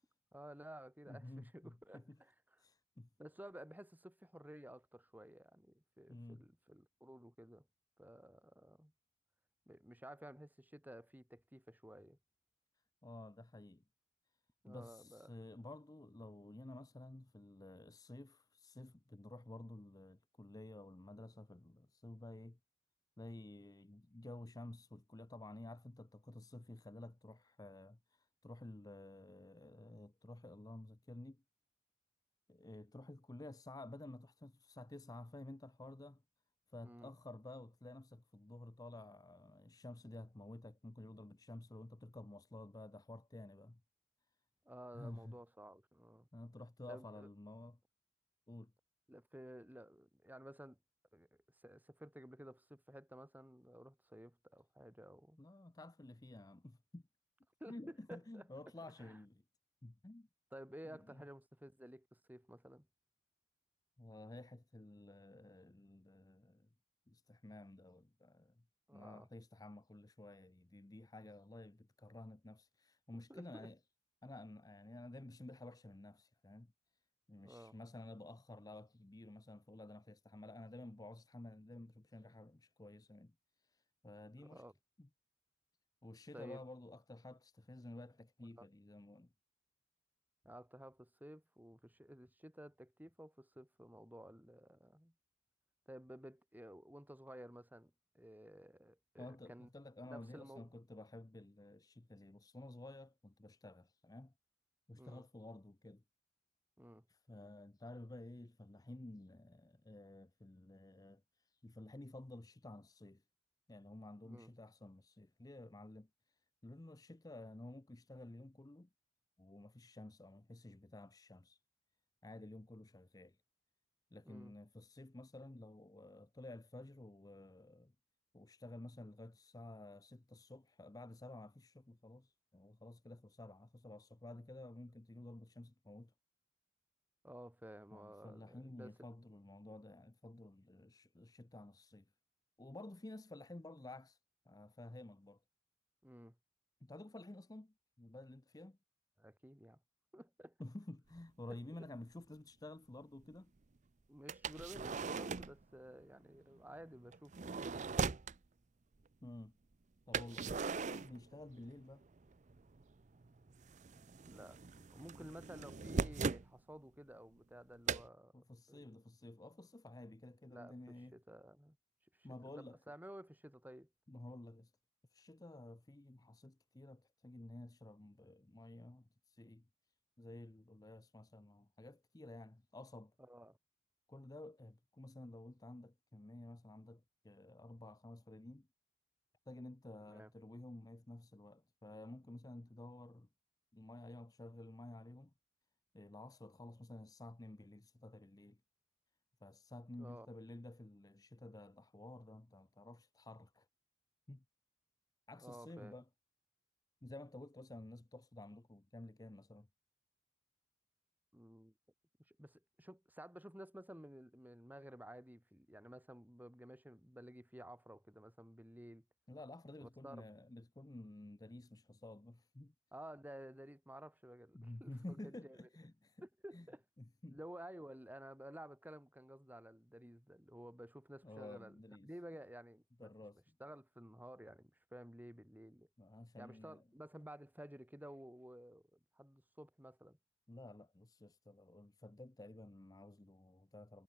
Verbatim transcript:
اه لا اكيد عارف. بس هو بقى- بحس الصيف فيه حرية اكتر شوية يعني في في مم. ال- في الخروج وكده. ف م- مش عارف يعني، بحس الشتاء فيه تكتيفة شوية. اه ده حقيقي. اه بس بقى. برضو لو جينا مثلا في ال- الصيف الصيف بنروح برضو ال- الكلية والمدرسة في الصيف بقى ايه، تلاقي جو شمس، والكلية طبعا ايه، عارف انت التوقيت الصيفي يخلي لك تروح آه، تروح ال آه، تروح اللهم ذكرني، آه، تروح الكلية الساعة بدل ما تروح الساعة تسعة، فاهم انت الحوار ده، مم. فتأخر بقى وتلاقي نفسك في الظهر طالع، آه، الشمس دي هتموتك، ممكن يضرب الشمس لو انت بتركب مواصلات بقى، ده حوار تاني بقى. اه ده موضوع صعب اه. انت تروح تقف على طيب المواقف. قول. لا في لا يعني مثلا س- سافرت قبل كده في الصيف في حتة مثلا، رحت صيفت او حاجة او لا انت عارف اللي فيها يا عم. ما بطلعش من البيت. طيب ايه اكتر حاجة مستفزة ليك في الصيف مثلا؟ وهي حتة ال ال الاستحمام ده وال- إن أنا اه. محتاج أستحمى كل شوية، دي, دي دي حاجة والله بتكرهني في نفسي. ومشكلة يعني، أنا أنا- يعني أنا دايما بشم ريحة وحشة من نفسي، فاهم؟ مش اه. مثلا أنا بأخر لوقت كبير مثلا فأقول لا ده أنا محتاج أستحمى، لا أنا دايما بعوز أستحمى، دايما بشم ريحة مش كويسة مني، فدي اه. مشكلة. والشتاء بقى طيب برضو أكتر حاجة بتستفزني بقى التكتيفة دي زي ما قلنا. قعدت حاجة في الصيف وفي الش- الشتاء التكتيفة، وفي الصيف موضوع ال... طيب بت... وانت صغير مثلا آه، اه آه، انت كان قلت لك انا نفس دي اصلا المو كنت بحب ال- الشتا ليه، بص وانا صغير كنت بشتغل تمام، بشتغل مم. في الارض وكده. مم. فانت عارف بقى ايه الفلاحين، آه، آه، في ال- آه، الفلاحين يفضل الشتاء عن الصيف، يعني هم عندهم مم. الشتاء احسن من الصيف، ليه يا معلم؟ لانه الشتاء يعني هو ممكن يشتغل اليوم كله ومفيش شمس او ما يحسش بتعب الشمس، عادي اليوم كله شغال. مم. لكن في الصيف مثلا لو آه، طلع الفجر و... واشتغل مثلا لغاية الساعة ستة الصبح، بعد سبعة ما فيش شغل خلاص، يعني هو خلاص كده آخر سبعة آخر سبعة الصبح، بعد كده ممكن تجيله ضربة شمس تموته. اه فاهم آه، الفلاحين بس يفضلوا الموضوع ده، يعني يفضلوا الش- الشتاء عن الصيف. وبرضه في ناس فلاحين برضه العكس، فاهمك برضه. مم. انت عندكم فلاحين اصلا في البلد اللي انت فيها؟ اكيد يعني. قريبين منك، عم بتشوف ناس بتشتغل في الارض وكده؟ مش قريبين من بالظبط، بس آه، يعني عادي بشوف كتير. امم. طب واللي بيشتغل بالليل بقى؟ لا ممكن مثلا لو في حصاد وكده او بتاع ده اللي هو في الصيف ده، في الصيف اه في الصيف عادي كده كده لا في الدنيا ايه. الشتاء. ش- ش- ما بقول طب لك استعملوا ايه في الشتاء طيب؟ ما هقول لك يا اسطى، في الشتاء في محاصيل كتيرة بتحتاج إن هي تشرب مية تتسقي، زي القلقاس مثلا، حاجات كتيرة يعني قصب. اه. كل ده آه، بتكون مثلا لو أنت عندك كمية، مثلا عندك آه، أربع خمس فدادين، تحتاج إن أنت تمام. ترويهم إيه في نفس الوقت، فممكن مثلا تدور المية عليهم، تشغل المية عليهم، آه، العصر تخلص مثلا الساعة اتنين بالليل الساعة تلاتة بالليل. فالساعة اتنين اه. تلاتة بالليل ده في الشتاء ده ده حوار، ده أنت ما بتعرفش تتحرك. عكس اه الصيف فاهم. بقى، زي ما انت قلت مثلا الناس بتحصد عندكم كام لكام مثلا؟ مم. مش- بس شوف ساعات بشوف ناس مثلا من ال- من المغرب عادي في ال- يعني مثلا ببقى ماشي بلاقي فيه عفرة وكده مثلا بالليل. لا العفرة دي بتكون فبستغرب. بتكون داريس مش حصاد. اه ده ده ريت معرفش بقى ال- الفوجات جامد. اللي هو ايوه ال- انا ب- لا بتكلم كان قصدي على الدريس ده اللي هو بشوف ناس اه مشغله ال- طب ليه دريس، بقى يعني ما- مش دراس. بشتغل في النهار يعني مش فاهم ليه بالليل. يعني بشتغل عشان مثلا بعد الفجر كده و- و- ولحد الصبح مثلا. لا لا بص يا اسطى، لو الفدان تقريبا عاوز له تلات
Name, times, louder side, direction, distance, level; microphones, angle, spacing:
voice 1, 0.3-2.3 3.2-7.7 8.0-8.9 9.7-12.2 14.6-15.3 36.8-37.1 44.6-46.3 46.9-47.3 49.1-50.8 51.1-55.4 57.6-58.4 59.0-59.2 60.5-62.9 68.9-69.3 73.3-73.7 77.4-77.8 84.4-84.7 86.3-86.6 88.6-88.7 90.4-95.1 95.9-99.7 100.0-100.7 104.9-105.2 106.8-107.1 114.2-114.5 124.2-124.5 137.2-138.9 146.0-146.4 149.2-149.8 150.1-150.5 151.5-151.6 154.1-157.9 163.9-168.9 170.5-171.8 172.1-172.3 172.6-173.9 183.2-183.6 190.1-190.3 200.0-200.3 205.4-206.0 211.3-211.7 212.3-219.0 219.8-220.3 222.9-225.6 226.2-226.8 227.2-231.8 232.0-233.1 233.6-235.9 236.4-240.2, equal, 10° right, 3.4 m, -54 dB
voice 2, 1.1-2.2 2.6-3.1 6.1-6.5 13.0-13.8 14.7-22.6 23.2-31.4 32.5-36.2 36.7-43.8 44.9-45.4 46.3-47.8 48.5-48.7 55.4-57.0 57.7-59.3 59.8-60.3 60.8-61.2 64.0-66.7 67.1-68.6 68.9-73.8 74.2-76.7 77.3-84.6 85.0-85.1 86.0-89.3 99.2-104.3 104.9-106.0 107.1-113.2 113.7-118.9 119.4-121.6 122.2-123.4 124.1-127.9 128.3-136.1 137.9-142.1 142.6-144.2 144.5-145.4 146.8-148.8 150.6-153.5 159.2-159.6 160.1-162.0 165.2-165.3 168.3-171.2 172.2-172.8 174.1-174.7 175.1-179.7 180.2-183.1 184.1-188.7 189.5-193.3 193.7-195.3 195.9-198.6 199.4-203.7 204.3-204.4 205.3-206.1 207.0-209.7 219.3-222.7 224.5-226.2 226.5-226.7 227.0-227.4 231.2-232.1 233.0-233.5 236.0-236.8 240.5-244.0, left 2 dB, 20° left, 0.5 m, -53 dB
sound 1, 151.2-151.3 151.9-152.0 154.3-155.6 157.1-158.4 160.1-161.8 162.1-162.9 163.2-166.5 167.9-168.1, right 4 dB, 40° right, 0.6 m, -40 dB
head